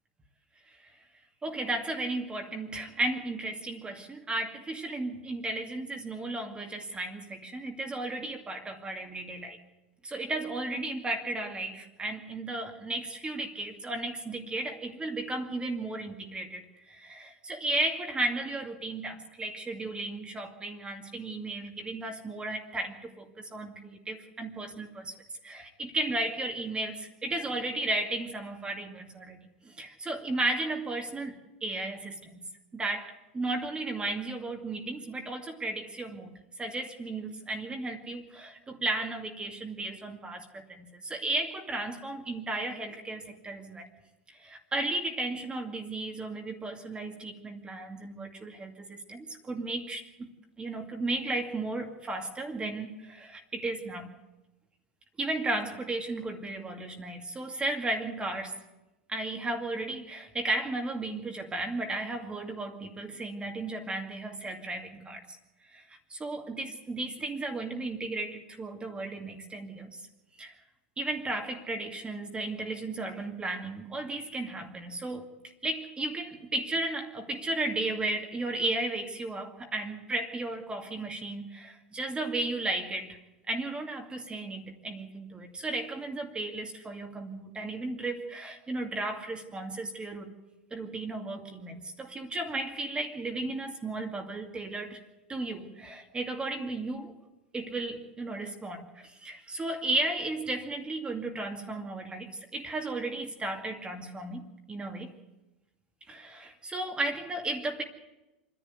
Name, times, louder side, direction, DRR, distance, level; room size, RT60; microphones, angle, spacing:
voice 1, 1.4-9.6 10.0-25.1 25.4-27.0 27.2-32.5 32.7-36.3 36.6-43.8 44.3-50.3 50.6-54.1 55.2-58.5 59.1-65.4 65.7-70.0 70.4-70.6 71.0-75.3 75.6-83.2 83.5-90.3 90.7-95.0 95.3-97.1 97.5-105.1 106.0-107.8, right 2 dB, 15° right, 3 dB, 2.3 m, -34 dB
26.0 x 11.0 x 9.5 m, 1.0 s
hypercardioid pair, 100°, 6 cm